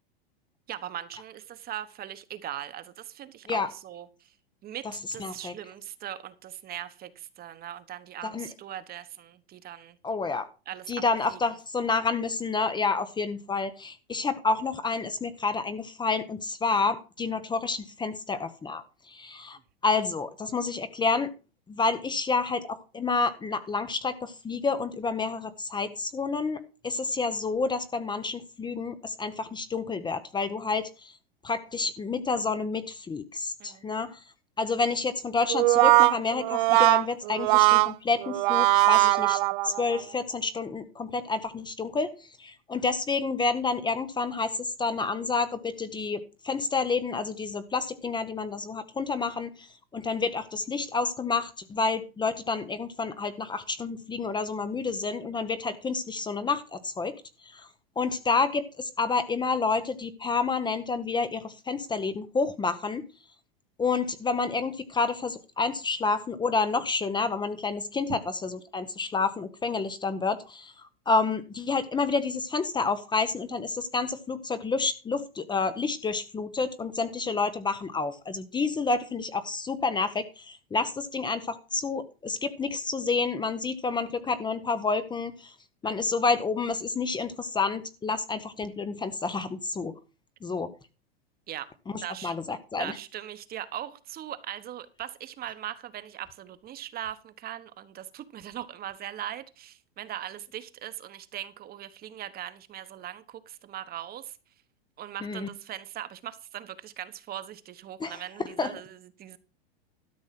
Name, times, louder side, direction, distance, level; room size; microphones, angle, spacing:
voice 1, 0.7-4.3 4.6-10.0 10.7-10.9 11.3-11.4 33.6-33.9 91.5-91.7 92.0-92.4 92.8-104.4 105.0-109.4, right 11 dB, 30° right, 1.2 m, -40 dB
voice 2, 5.2-5.5 8.2-8.5 10.0-10.5 10.9-21.3 21.7-31.1 31.4-34.2 34.6-42.1 42.4-49.7 49.9-57.1 57.4-57.7 58.0-63.0 63.8-68.2 68.7-70.7 71.1-85.5 85.8-89.9 90.4-90.7 91.9-93.0 105.2-105.5 108.0-108.2 108.6-108.7, left 4 dB, 15° left, 0.9 m, -29 dB
Brass instrument, 35.5-40.0, right 22 dB, 55° right, 0.5 m, -21 dB
12.5 x 6.2 x 5.9 m
hypercardioid pair, 120°, 30 cm